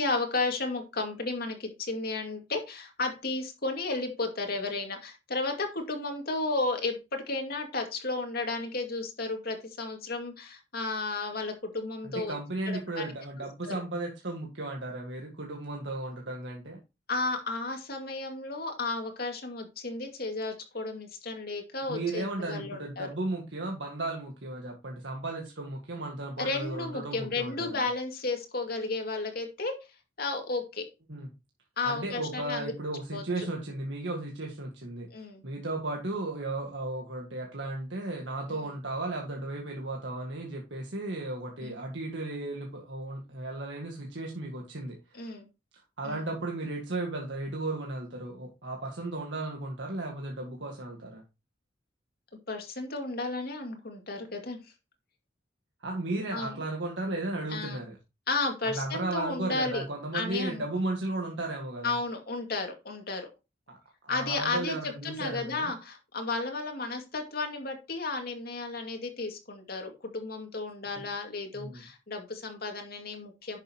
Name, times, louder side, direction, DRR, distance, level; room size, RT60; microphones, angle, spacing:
voice 1, 0.0-12.3 12.7-13.0 13.6-13.7 17.1-23.1 26.4-29.8 30.2-30.9 31.8-32.7 33.1-33.5 35.1-35.4 38.5-38.7 41.6-41.7 45.1-45.5 46.0-46.3 52.5-54.6 56.3-56.6 57.5-57.8 58.3-59.8 60.1-60.8 61.8-63.3 64.1-73.6, left 3 dB, 55° left, 4 dB, 2.4 m, -33 dB
voice 2, 12.0-16.8 21.9-27.8 31.1-31.3 31.8-35.1 35.4-45.3 46.0-51.2 55.8-58.0 58.6-62.0 63.7-63.8 64.0-65.7 71.0-71.1 71.5-71.8, right 2 dB, 75° right, 0 dB, 1.8 m, -35 dB
10.5 x 6.7 x 3.0 m, 0.27 s
head